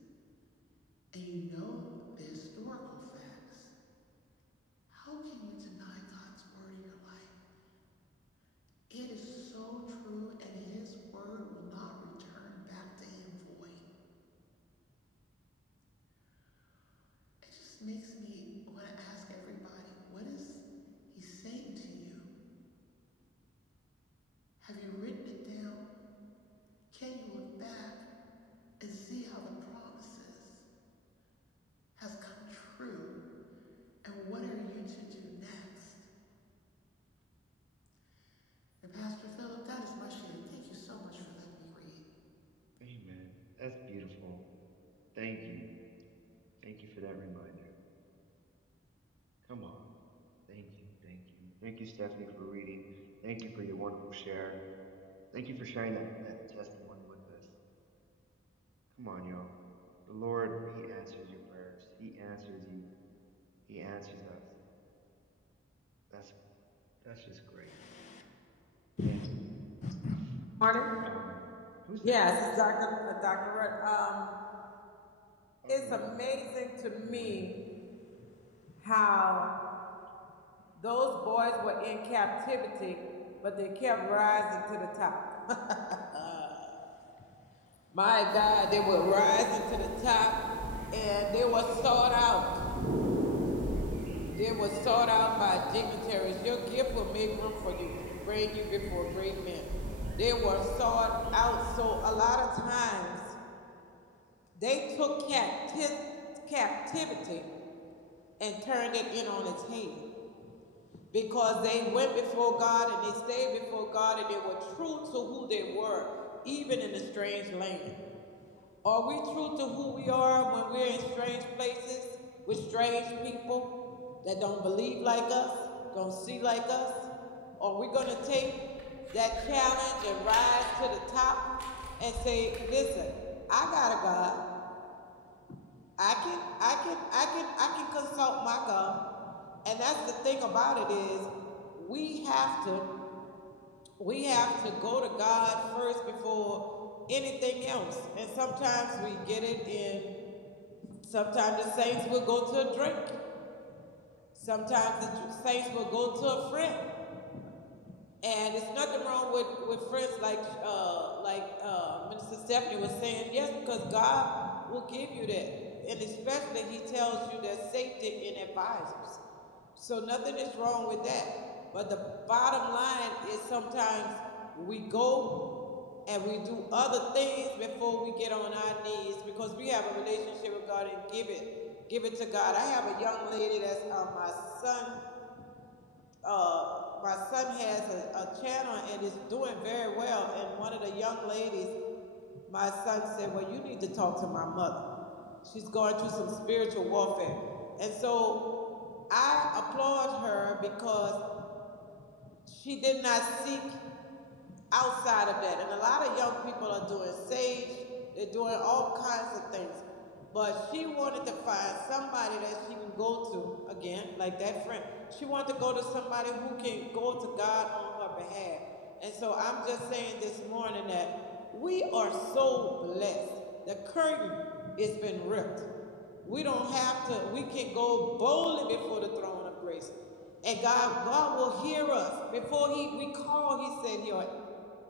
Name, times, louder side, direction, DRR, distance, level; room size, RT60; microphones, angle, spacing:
voice 1, 1.1-3.7 4.9-7.3 8.9-13.8 17.4-20.6 21.1-22.2 24.6-25.9 26.9-27.9 28.8-30.6 32.0-33.1 34.0-35.9 38.8-42.0, left 1 dB, 75° left, 2 dB, 0.7 m, -47 dB
voice 2, 42.8-44.4 45.1-45.7 46.6-47.7 49.5-49.9 50.5-52.8 53.2-54.6 55.3-57.4 59.0-59.5 60.1-62.9 63.7-64.4 66.1-66.3 67.0-67.7 69.0-69.3 71.0-71.5 71.9-72.2 73.2-73.3 75.6-76.2 77.0-77.4, right 4 dB, 80° right, 8 dB, 0.4 m, -44 dB
voice 3, 67.7-68.2 69.0-69.1 69.8-70.2 70.6-70.9 72.0-74.3 75.7-77.6 78.8-79.5 80.8-83.0 83.4-85.2 85.5-86.9 87.9-90.4 90.9-92.4 94.4-99.6 100.2-103.2 104.6-106.0 106.5-107.4 108.4-110.0 111.1-116.1 116.4-118.0 118.8-122.0 122.5-123.7 124.2-125.5 125.9-126.9 127.5-128.5 129.1-131.4 132.0-133.1 133.5-134.4 136.0-139.0 139.6-141.2 141.8-142.8 144.0-146.6 147.1-150.1 150.8-153.0 154.4-156.8 157.3-157.5 158.2-168.9 169.8-171.3 171.7-174.1 174.5-175.4 176.1-181.4 181.9-184.3 184.6-185.0 186.2-191.7 192.5-194.7 195.4-197.4 197.8-198.4 199.1-201.1 202.5-203.8 204.5-207.8 208.1-209.8 210.3-214.8 215.1-218.6 219.0-221.1 221.5-223.2 223.7-224.4 224.6-225.4 226.2-229.9 230.4-234.3, left 4 dB, 40° left, 6 dB, 0.3 m, -31 dB
sound 1, 88.3-102.2, equal, 45° right, 0.7 m, -38 dB
Camera, 128.0-133.2, right 1 dB, 10° right, 1.0 m, -45 dB
5.8 x 4.8 x 3.8 m, 2.8 s
head